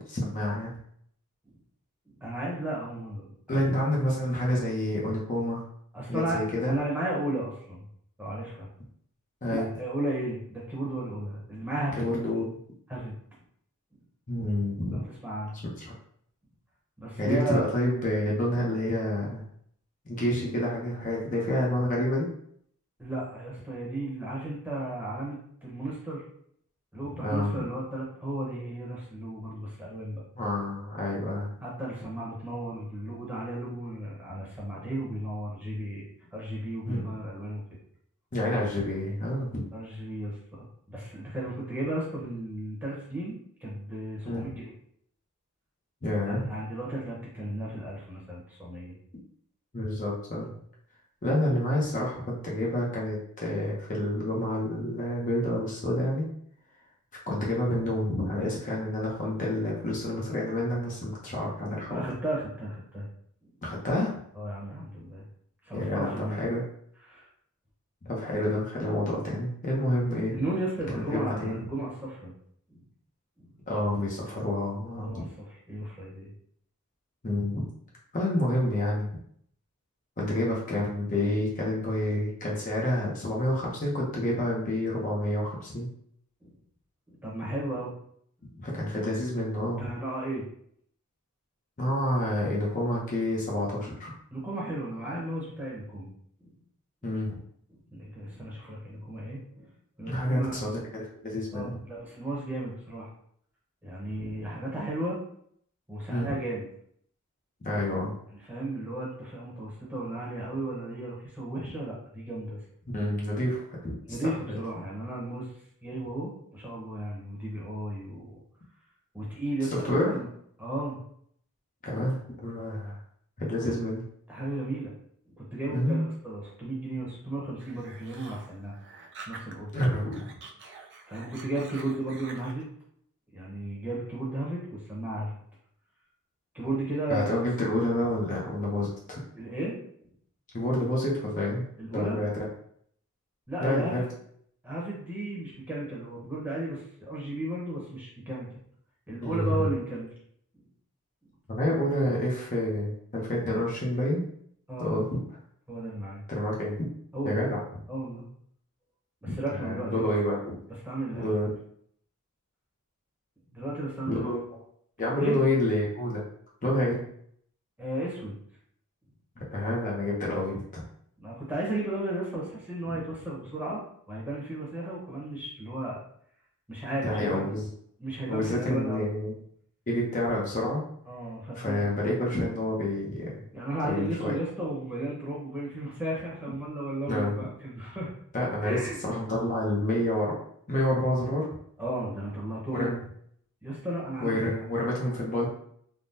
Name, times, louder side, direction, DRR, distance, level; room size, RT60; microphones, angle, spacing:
voice 1, 0.1-0.7 3.5-5.6 6.1-6.7 9.4-9.7 12.0-12.6 14.3-15.0 15.8-15.9 17.2-19.4 20.1-22.3 27.2-27.5 30.4-31.5 36.9-37.0 38.3-39.7 44.2-44.5 46.0-46.5 49.7-50.5 51.2-56.3 57.3-62.1 63.6-64.1 65.7-66.6 68.1-70.3 71.0-71.6 73.7-75.3 77.2-77.7 78.1-79.1 80.2-85.9 88.6-89.8 91.8-94.1 97.0-97.4 100.1-101.8 106.1-106.3 107.6-108.1 112.9-114.0 119.7-120.2 121.8-123.0 123.4-124.0 125.7-126.1 129.7-130.3 137.1-139.2 140.5-141.6 141.9-142.3 143.6-144.0 149.2-149.7 151.5-154.2 154.8-155.2 156.3-156.9 157.2-157.6 159.5-160.6 161.1-161.5 164.1-164.6 165.0-166.2 166.6-167.0 169.4-170.8 177.0-177.7 178.3-179.4 179.9-180.8 181.6-183.5 183.8-184.3 187.1-187.4 188.3-188.8 189.0-190.4 190.7-191.5 192.7-193.0 194.2-195.5, left 1 dB, 35° left, -4 dB, 0.6 m, -28 dB
voice 2, 2.1-3.6 5.9-6.4 6.7-7.9 8.2-8.7 9.5-12.0 12.9-13.1 14.9-15.6 17.0-17.6 23.0-26.2 26.9-30.2 31.6-37.6 39.7-44.7 46.3-49.0 61.9-63.1 64.4-65.2 65.6-66.4 67.1-67.3 70.3-72.3 75.0-76.3 86.4-86.5 87.2-87.9 89.8-90.5 94.3-96.1 96.4-96.5 97.9-99.7 100.0-100.6 101.5-103.1 103.8-105.2 105.9-106.7 108.3-112.6 114.1-115.5 115.8-118.4 119.1-120.3 120.6-121.0 124.3-124.9 125.4-128.7 129.3-129.7 131.1-132.7 133.3-135.4 136.5-137.4 139.3-139.7 141.8-142.2 143.5-144.0 144.6-148.6 149.1-150.1 154.7-154.9 155.7-156.2 157.1-157.4 157.9-158.3 159.2-160.1 160.8-161.3 163.5-164.3 165.2-165.4 167.8-168.4 171.2-173.8 174.1-176.0 176.7-177.5 178.0-179.1 181.1-181.9 183.5-188.1 188.6-189.0 191.8-192.9 193.6-194.5, right 1 dB, 10° right, -5 dB, 0.9 m, -34 dB
Zombie Restraint, 127.6-129.9 130.1-132.6, right 4 dB, 50° right, 0.5 m, -47 dB
3.5 x 2.1 x 2.6 m, 0.65 s
head